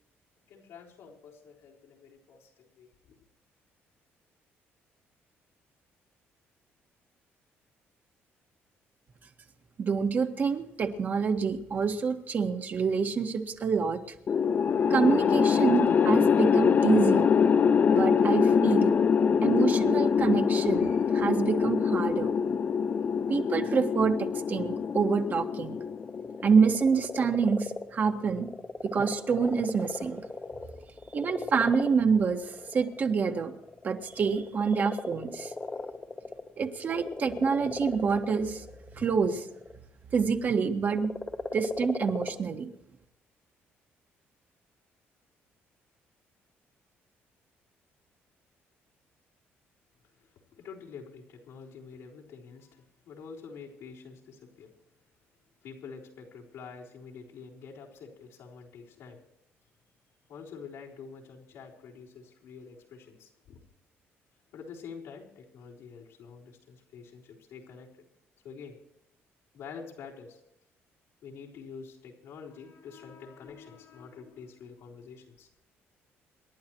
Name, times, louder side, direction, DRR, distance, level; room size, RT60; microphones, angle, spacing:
voice 1, 0.5-3.2 50.2-50.3 50.6-54.7 55.6-59.2 60.3-63.6 64.5-68.1 68.4-68.8 69.5-70.4 71.2-75.5, left 5 dB, 85° left, -6 dB, 4.0 m, -47 dB
voice 2, 9.8-14.0 14.9-17.3 17.9-18.9 19.4-22.3 23.3-25.8 26.4-28.5 28.8-30.2 31.1-33.5 33.8-35.5 36.6-38.6 39.0-39.5 40.1-41.1 41.5-42.7, right 5 dB, 40° right, 5 dB, 1.7 m, -27 dB
sound 1, 14.3-26.6, left 6 dB, 35° left, 0.4 m, -24 dB
sound 2, 24.3-25.0 25.5-39.8 40.8-42.4, left 3 dB, 20° left, 1.2 m, -39 dB
27.5 x 11.5 x 3.1 m, 0.83 s
cardioid pair, 125°, 5 cm